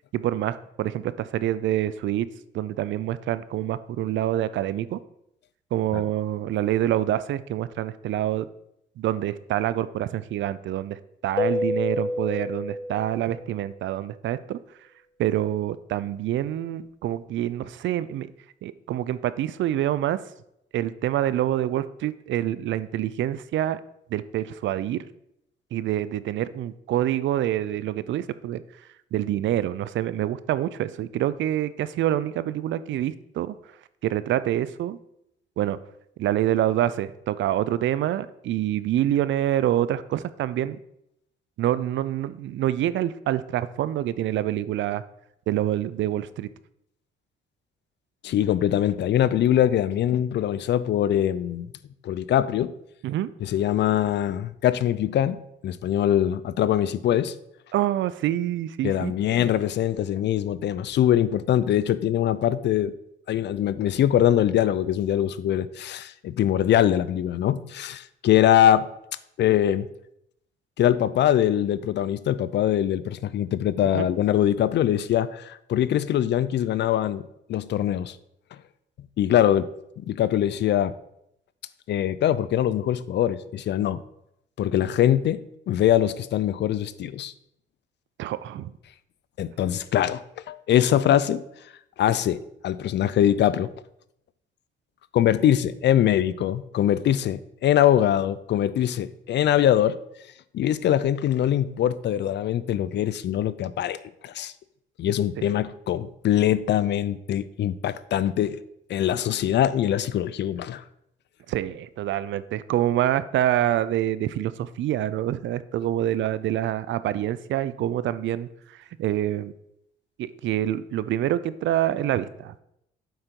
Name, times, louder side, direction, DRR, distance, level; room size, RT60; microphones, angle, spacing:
voice 1, 0.1-2.3 2.5-5.0 5.7-8.5 9.0-14.6 15.2-18.3 18.6-20.2 20.7-23.8 24.1-25.0 25.7-28.6 29.1-33.6 34.0-35.0 35.6-35.8 36.2-40.8 41.6-45.0 45.5-46.5 53.0-53.3 57.7-59.1 73.9-74.1 88.2-88.7 105.4-105.5 111.5-118.5 119.0-119.5 120.2-122.6, right 12 dB, 70° right, 15 dB, 0.5 m, -26 dB
Keyboard (musical), 11.4-13.9, left 2 dB, 25° left, 0.7 m, -29 dB
voice 2, 48.2-51.7 52.0-52.7 53.4-57.3 58.8-62.9 63.3-68.9 69.4-69.9 70.8-78.2 79.2-79.7 80.0-80.9 81.9-84.0 84.6-87.3 89.4-91.4 92.0-93.7 95.1-100.0 100.5-104.0 104.2-104.5 105.0-108.6 108.9-110.8, left 11 dB, 60° left, 16 dB, 0.5 m, -23 dB
7.8 x 5.1 x 4.5 m, 0.78 s
cardioid pair, 90°, 20 cm